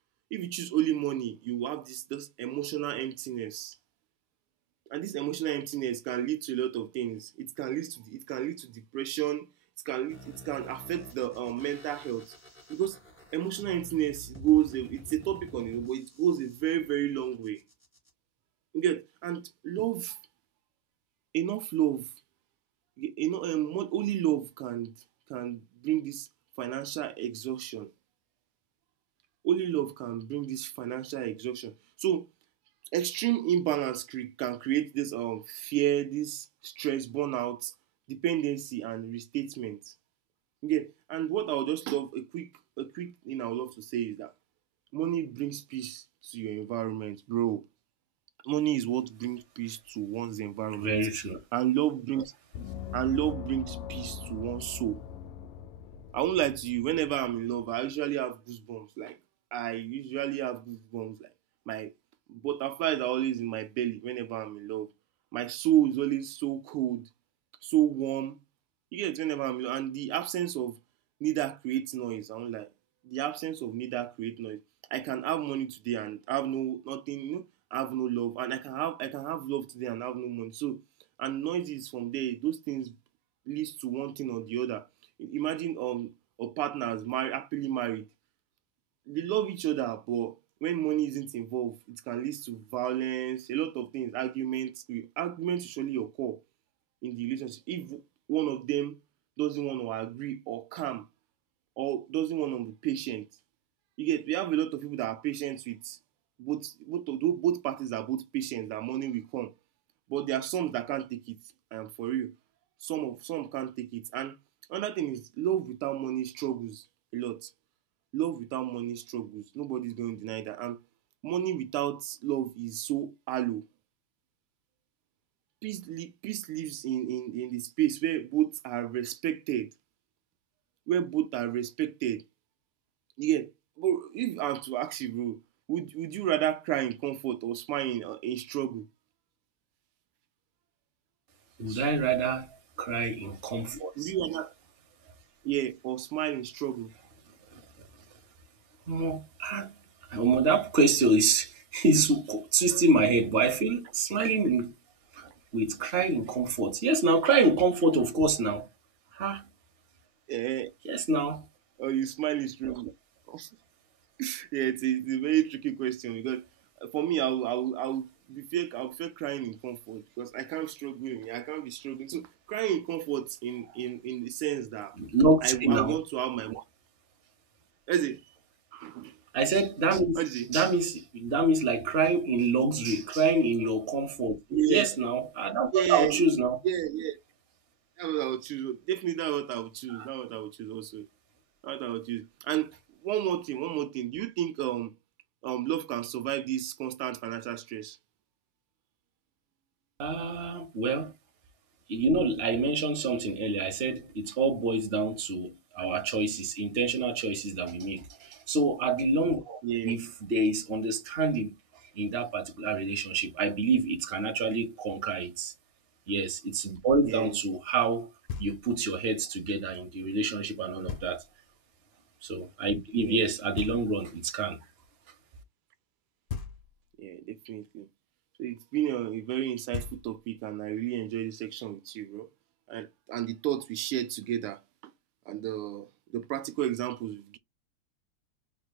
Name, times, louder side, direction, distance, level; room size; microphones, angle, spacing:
voice 1, 0.3-3.8 4.9-9.5 9.9-12.3 12.7-13.0 13.3-17.6 18.7-20.2 21.3-22.1 23.0-24.9 25.3-26.3 26.6-27.9 29.4-31.7 32.0-32.3 32.9-37.7 38.1-39.9 40.6-42.5 42.8-44.3 44.9-47.7 48.4-51.0 51.5-52.3 52.9-55.0 56.1-59.2 59.5-61.3 61.7-61.9 62.3-64.9 65.3-67.1 67.6-68.4 68.9-70.8 71.2-72.7 73.0-74.6 74.9-77.4 77.7-80.8 81.2-83.0 83.5-84.9 85.2-86.1 86.4-88.1 89.1-90.4 90.6-96.4 97.0-98.0 98.3-99.0 99.4-101.1 101.8-103.3 104.0-106.0 106.4-109.5 110.1-111.4 111.7-112.3 112.8-114.4 114.7-116.8 117.1-117.5 118.1-120.8 121.2-123.6 125.6-129.7 130.9-132.2 133.2-133.5 133.8-135.4 135.7-138.9 144.0-144.5 145.4-146.9 160.3-160.7 161.8-162.9 163.3-163.5 164.2-166.4 166.8-175.0 175.4-176.6 177.9-178.2 178.7-179.2 180.2-180.5 184.5-184.9 185.7-186.3 186.6-187.2 188.0-191.1 191.6-192.7 193.0-194.9 195.4-198.0 209.6-209.9 217.0-217.4 222.9-223.2 227.0-227.9 228.4-232.3 232.7-234.9 235.3-237.4, right 12 dB, 90° right, 1.5 m, -31 dB
sound 1, 10.1-18.1, equal, 5° left, 1.9 m, -49 dB
voice 2, 50.8-51.4 141.6-144.1 147.5-147.6 148.9-149.7 150.1-154.7 155.1-158.7 159.1-159.5 160.8-161.4 175.0-176.0 179.3-186.6 189.9-190.1 200.0-201.1 201.9-211.6 211.9-215.5 216.1-218.1 218.4-221.2 222.2-224.6, right 3 dB, 55° right, 0.7 m, -27 dB
Gong, 52.5-57.8, left 8 dB, 85° left, 1.5 m, -41 dB
Knock, 218.3-218.9 220.9-221.5 223.5-224.4 226.3-227.1 229.4-229.5 229.7-230.5, left 7 dB, 55° left, 1.8 m, -39 dB
5.0 x 3.4 x 2.2 m
omnidirectional pair, 2.4 m